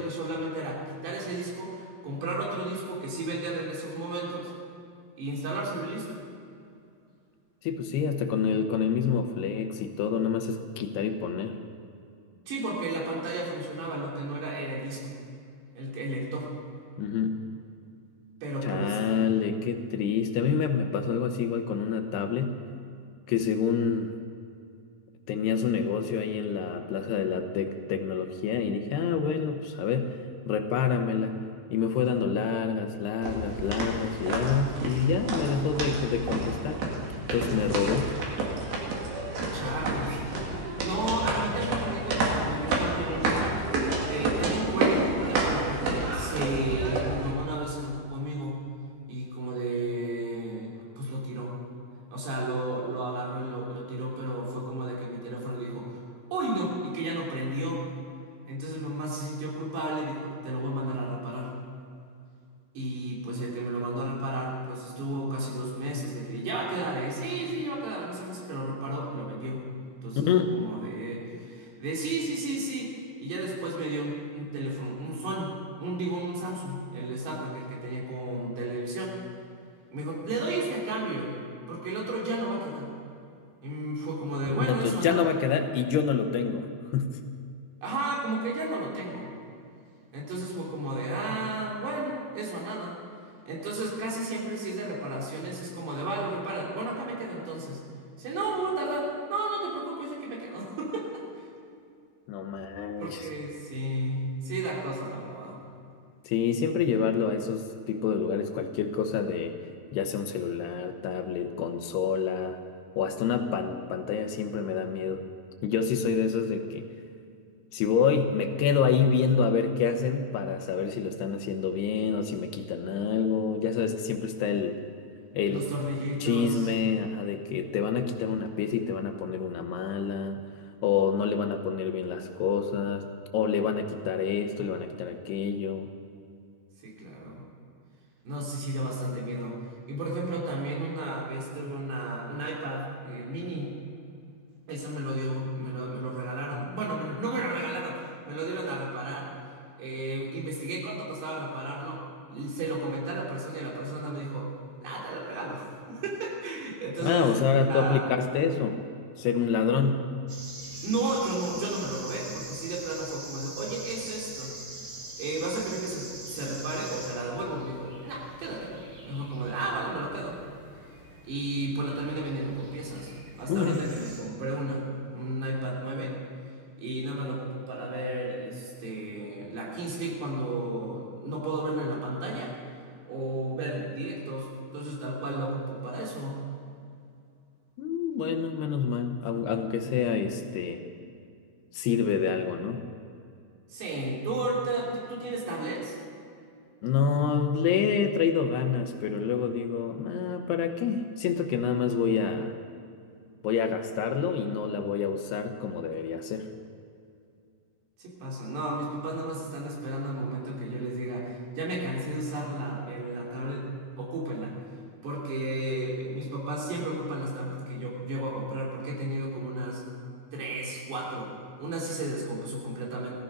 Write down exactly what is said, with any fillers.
que solamente era quitar ese disco, comprar otro disco que sí vendían en esos momentos y instalárselo y listo. Sí, pues sí, hasta con el, con el mismo flex y todo, nada más es quitar y poner. Sí, porque la pantalla funcionaba, lo que no era era el disco, el, el lector. Uh-huh. Pero chale, pues, qué triste. A mí me, me pasó algo así igual con una tablet que según tenía su negocio ahí en la plaza de la tec- tecnología y dije, ah, bueno, pues a ver, repáramela. Y me fue dando largas, largas, largas, largas y ya me dejó de, de contestar. Entonces me robó. No, antes una vez se enojó conmigo y como de, pues lo tiró. O sea, lo, lo agarró y lo, lo tiró, pero fue como de que mi teléfono dijo, ¡uy no! Y que ya no prendió. Entonces mi mamá se sintió culpable y dijo, te lo voy a mandar a reparar. Y pues el que me lo mandó a reparar, pues estuvo casi dos meses de que ya va a quedar, ¿eh? sí, sí, ya va a quedar, no sé qué, pero lo reparó y lo vendió. Entonces uh-huh. como de, de sí, sí, sí, sí. Y ya después me dio un teléfono, un Sony, un digo un Samsung, el de Samsung, el que tenía con televisión. Me dijo, le doy ese cambio, porque el otro ya no va a quedar. Y fue como de, bueno, entonces eso ya no va a quedar y yo no lo tengo. Ajá, como que ya no lo tengo. Entonces fue como de, ah, bueno, eso nada. Entonces casi siempre si es de reparaciones es como de, vale, lo reparan. Bueno, acá me quedo entonces. Dice, no, voy a tardar. No, no te preocupes, aquí me quedo. No manches. Porque sí, sí da cosa, la verdad. Sí, siempre llevarlo a esos tipos de lugares, cualquier cosa de, ya sea un celular, tablet, consola, o hasta una pan- pantalla siempre me da miedo. Y yo sí soy de esos de que si voy, me quedo ahí viendo a ver qué hacen para saber si lo están haciendo bien o si me quitan algo. Ya sabes que siempre está el, el chisme ajá, de que te van a quitar una pieza y te van a poner una mala, o no le van a poner bien las cosas, o le van a quitar esto, le van a quitar aquello. Sí, claro. No, sí, sí da bastante miedo. Y por ejemplo, también una vez tuve una, un iPad eh, mini. Eso me lo dio, me lo, me lo regalaron. Bueno, no me lo regalaron, me lo dieron a reparar. Eh, investigué cuánto costaba repararlo. Se lo comenté a la persona y la persona me dijo, nada, te lo regalo. Entonces, ah, o sea, ahora tú aplicaste eso, ser un ladrón. No, yo no, yo no me lo robé, porque sí de plano fue como de, oye, ¿qué es esto? Eh, ¿Vas a querer que se, se repare o te la devuelvo? Me dijo, no, quédate. Me dijo como de, ah, vale, me lo quedo. Y pues lo terminé vendiendo con piezas. Hasta ahorita me compré una, un iPad nueve y nada más lo compré para ver este, la Kingsley cuando no puedo verlo en la pantalla o ver directos, entonces tal cual lo ocupo para eso. Bueno, menos mal, aunque sea este, sirve de algo, ¿no? Sí, ¿tú, tú tienes tablets? No, le he traído ganas, pero luego digo, ah, ¿para qué? Siento que nada más voy a voy a gastarlo y no la voy a usar como debería ser. Sí pasa, no, mis papás nada más están esperando el momento que yo les diga, ya me cansé de usar la, la tablet, ocúpenla, porque mis papás siempre ocupan las tablets que yo llego a comprar, porque he tenido como unas tres, cuatro, una sí se descompensó completamente.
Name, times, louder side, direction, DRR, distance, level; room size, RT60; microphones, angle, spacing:
voice 1, 0.0-4.5 5.2-6.2 12.5-15.2 15.8-16.5 18.4-19.0 39.5-40.2 40.8-43.5 44.1-48.6 49.1-51.6 52.1-56.0 56.3-57.8 58.5-61.6 62.8-69.7 70.0-72.9 73.2-75.5 75.8-79.2 79.9-81.4 81.7-82.9 83.6-85.3 87.8-89.3 90.1-93.0 93.5-97.8 98.2-101.5 103.0-105.6 125.5-126.7 136.8-137.5 138.3-139.6 139.9-143.7 144.7-149.3 149.8-152.0 152.3-154.5 154.8-158.1 160.8-164.5 165.2-170.4 171.2-176.1 176.8-182.5 183.1-186.4 193.7-196.0 208.0-213.7 214.0-214.5 215.0-219.8 220.3-221.3 221.6-223.1, right 1 dB, 85° right, -3 dB, 5.1 m, -33 dB
voice 2, 7.6-11.6 17.0-17.4 18.6-22.6 23.3-24.1 25.3-30.2 30.5-31.4 31.7-36.8 37.3-38.1 70.2-70.5 84.5-86.7 86.9-87.2 102.3-103.3 106.2-109.5 109.9-112.6 113.0-115.2 115.6-116.9 117.7-124.8 125.3-125.6 126.2-130.4 130.8-133.0 133.3-135.9 157.0-158.8 159.2-160.1 173.5-173.8 187.8-190.8 191.7-192.8 196.8-202.5 203.4-206.5, left 6 dB, 80° left, 7 dB, 3.0 m, -27 dB
sound 1, 33.2-47.3, right 2 dB, 65° right, 3.9 m, -30 dB
sound 2, 160.3-174.2, right 2 dB, 45° right, 4.8 m, -44 dB
17.0 x 15.0 x 5.3 m, 2.4 s
omnidirectional pair, 4.7 m